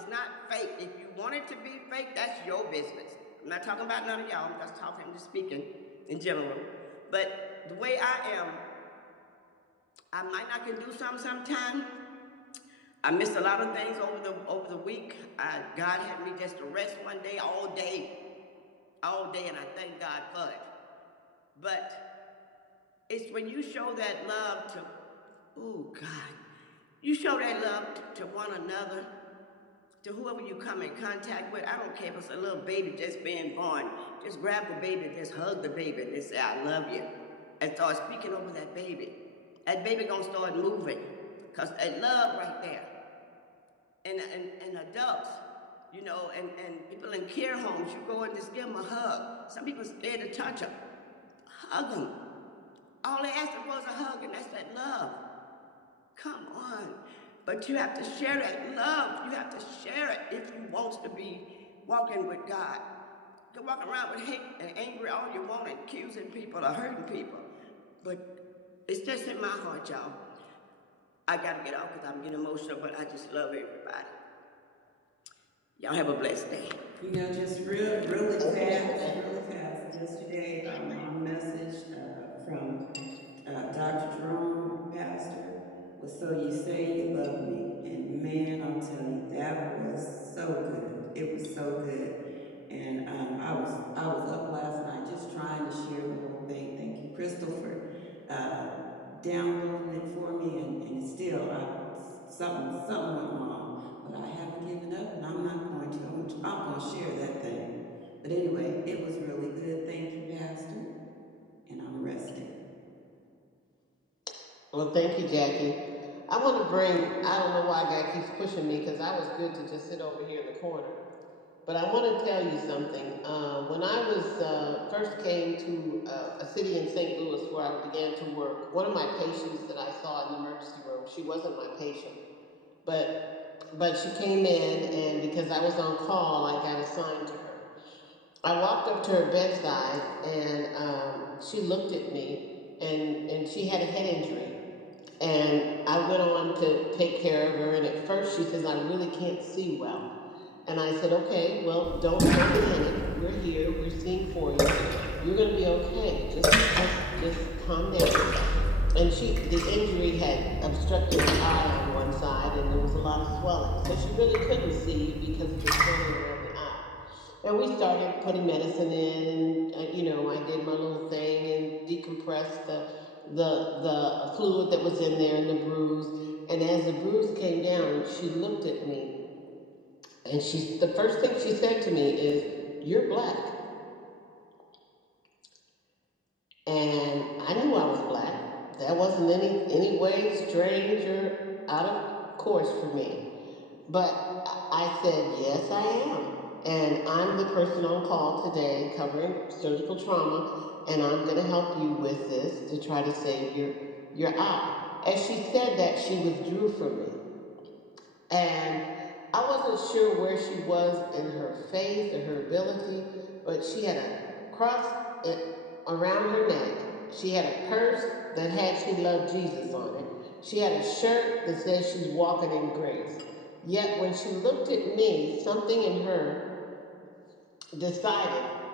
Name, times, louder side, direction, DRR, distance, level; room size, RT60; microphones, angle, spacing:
voice 1, 0.0-3.0 3.4-5.6 6.1-6.6 7.1-7.3 7.7-8.6 10.1-11.9 12.7-18.1 19.0-20.6 21.6-22.0 23.1-24.9 25.6-26.3 27.0-27.9 28.1-29.1 30.0-37.0 37.6-39.1 39.7-41.1 41.5-42.9 44.0-45.4 45.9-49.2 49.5-50.7 51.5-52.1 53.0-55.1 56.2-61.4 61.9-62.8 63.5-67.4 68.0-68.2 68.9-70.1 71.3-74.1 75.8-76.8 80.7-81.1, left 4 dB, 60° left, 7 dB, 0.4 m, -34 dB
voice 2, 77.0-82.8 83.5-85.5 86.0-90.0 90.4-92.1 92.4-98.7 99.1-101.7 102.4-103.7 104.0-107.7 108.2-110.9 111.7-112.4, equal, 55° right, -5 dB, 1.8 m, -34 dB
voice 3, 78.4-79.2 82.9-83.0 114.7-120.9 121.7-132.1 132.9-133.1 133.7-137.6 137.8-138.0 138.4-142.4 142.8-144.5 145.2-150.0 150.7-154.7 155.2-158.6 158.9-166.8 167.1-179.1 180.2-182.4 182.8-183.4 186.7-188.4 188.8-191.3 191.7-192.0 192.4-193.2 193.9-194.2 194.4-196.3 196.6-200.4 200.8-203.7 204.1-204.7 205.0-207.1 208.3-213.1 213.4-214.1 214.5-214.9 215.2-215.4 215.9-216.7 217.1-220.1 220.4-223.1 223.6-226.4 227.7-228.5, left 1 dB, 20° left, 1 dB, 0.6 m, -29 dB
Splash splatter, 151.8-166.1, equal, 15° right, 0.9 m, -28 dB
12.0 x 7.0 x 2.4 m, 2.7 s
head